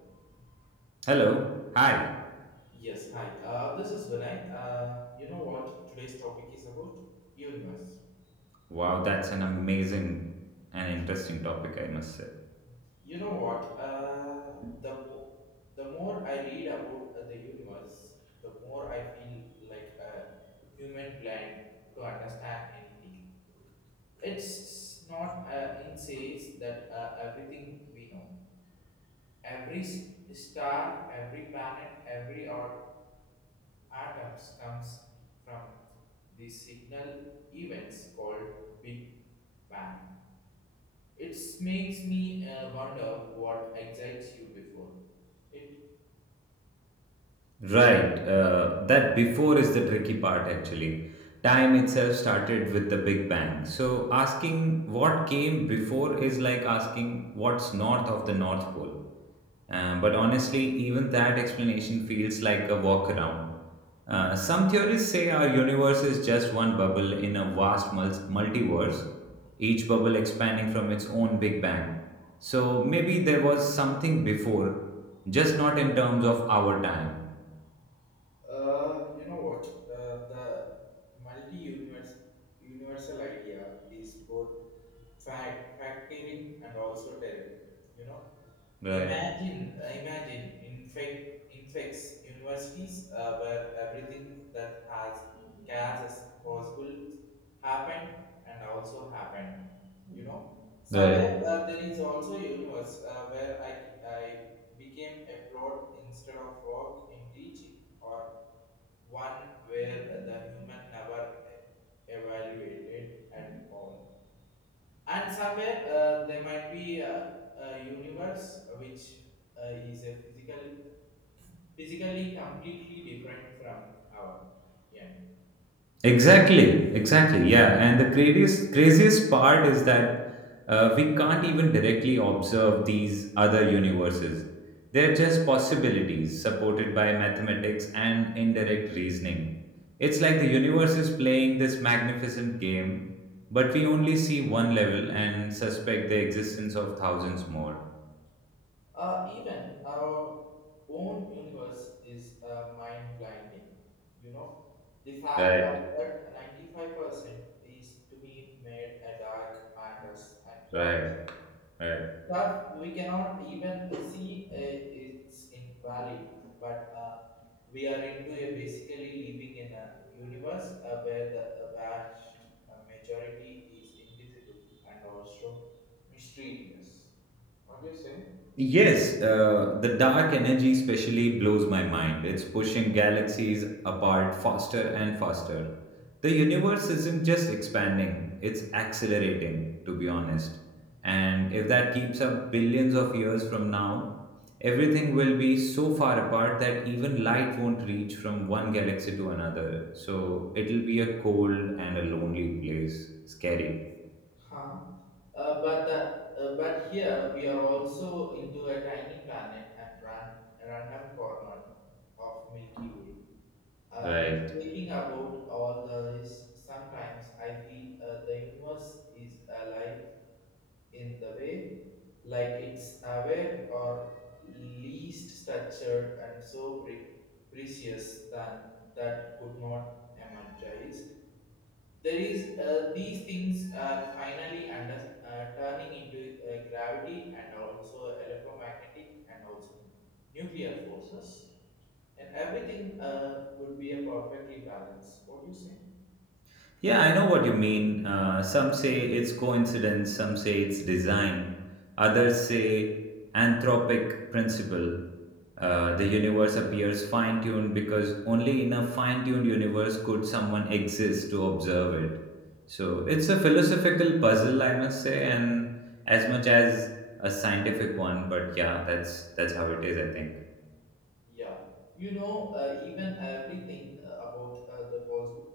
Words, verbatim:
Hello. Hi. Yes, hi. Uh, this is Vinay. Uh, you know what today's topic is about? Universe. Wow, that's an amazing and interesting topic, I must say. You know what? Uh, the po- the more I read about uh, the universe, the more I feel like a human blind to understand anything. It's not uh, in says that uh, everything we know, every s- star, every planet, every or atoms comes from the signal events called Big Bang. It makes me uh, wonder what excites you before it. Right. Uh, that before is the tricky part, actually. Time itself started with the Big Bang. So asking what came before is like asking what's north of the North Pole. Uh, but honestly, even that explanation feels like a walk around. Uh, some theories say our universe is just one bubble in a vast mul- multiverse, each bubble expanding from its own Big Bang. So maybe there was something before, just not in terms of our time. Uh, you know what? Uh, the multi-universe universal idea is both fact factoring and also terrifying. You know, Right. imagine imagine infect infects universities uh, where everything that has gas as possible happened and also happened. You know, somewhere Right. uh, there is also a universe uh, where I, I became a plot instead of work in teaching, or one where the human never e- evaluated at all. And somewhere uh, there might be a, a universe which uh, is a physical physically completely different from our end. Exactly, exactly. Yeah, and the craziest craziest part is that uh, we can't even directly observe these other universes. They're just possibilities supported by mathematics and indirect reasoning. It's like the universe is playing this magnificent game, but we only see one level and suspect the existence of thousands more. Uh, even our own universe is uh, mind blinding. You know, the fact of Right, that ninety-five percent is to be made a dark matters and chaos. right, right. Stuff we cannot even see uh, it's invalid, but uh, we are into a basically living in a universe uh, where the uh, vast uh, majority is invisible and also mysterious. What do you say? Yes, uh, the dark energy especially blows my mind. It's pushing galaxies apart faster and faster. The universe isn't just expanding, it's accelerating, to be honest. And if that keeps up billions of years from now, everything will be so far apart that even light won't reach from one galaxy to another. So it'll be a cold and a lonely place. Scary. Huh? Uh, but the uh, but here we are also into a tiny planet and ran, random corner of Milky Way. Uh, it's Right. thinking about all this. Sometimes I feel uh, the universe is alive in the way, like it's aware or least structured and so pre- precious than that could not emerged. There is uh, these things are finally under uh, turning into uh, gravity and also electromagnetic and also nuclear forces, and everything uh, would be a perfectly balanced. What do you say? Yeah, I know what you mean. Uh, some say it's coincidence, some say it's design, others say anthropic principle. Uh, the universe appears fine tuned because only in a fine tuned universe could someone exist to observe it. So it's a philosophical puzzle, I must say, and as much as a scientific one. But yeah, that's that's how it is, I think. Yeah, you know, uh, even everything uh, about uh, the possible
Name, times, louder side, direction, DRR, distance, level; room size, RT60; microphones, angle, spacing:
voice 1, 1.1-1.4 1.7-2.1 8.7-10.2 10.7-12.3 14.6-14.7 47.6-50.9 51.4-58.9 59.7-63.5 64.1-69.0 69.6-71.9 72.4-74.8 75.3-77.2 88.8-89.1 100.1-100.3 100.9-101.2 113.4-113.5 126.0-130.1 130.7-134.4 134.9-139.5 140.0-143.0 143.5-147.8 155.4-155.6 160.7-161.1 161.8-162.0 163.9-164.0 178.6-185.7 186.2-190.5 191.0-194.0 194.6-203.0 203.4-203.7 212.8-212.9 214.0-214.4 246.8-251.5 252.0-252.9 253.3-255.0 255.6-262.2 262.7-265.7 266.1-266.9 267.2-270.3, right 2 dB, 30° right, 3 dB, 0.3 m, -25 dB
voice 2, 2.7-7.0 7.4-7.9 9.0-9.6 11.0-11.1 13.0-15.3 15.8-18.1 18.4-20.3 20.8-21.6 22.0-23.2 24.2-28.4 29.4-32.9 33.9-35.0 35.5-35.7 36.3-37.2 37.5-39.0 39.7-40.0 41.2-44.9 45.5-45.7 72.2-72.3 78.4-80.8 81.2-82.1 82.6-84.6 85.3-87.6 87.9-88.3 88.9-95.3 95.7-97.1 97.6-99.6 100.1-100.5 100.9-104.4 104.8-107.7 108.0-108.3 109.1-111.6 112.1-114.0 115.1-119.2 119.6-120.7 121.8-124.4 124.9-125.2 126.0-126.3 142.7-142.9 148.9-150.4 150.9-153.6 154.2-154.6 155.0-161.1 162.3-166.3 166.6-167.2 167.7-172.3 172.7-175.6 176.1-177.0 177.7-178.2 204.4-204.9 205.3-211.6 212.2-213.1 213.9-216.4 216.7-220.0 220.9-221.7 222.2-227.0 227.5-228.6 229.0-231.1 232.0-239.9 240.3-241.4 242.2-245.8 271.3-271.7 272.0-275.4, left 1 dB, 40° left, -2 dB, 0.4 m, -38 dB
4.5 x 2.2 x 2.7 m, 1.2 s
head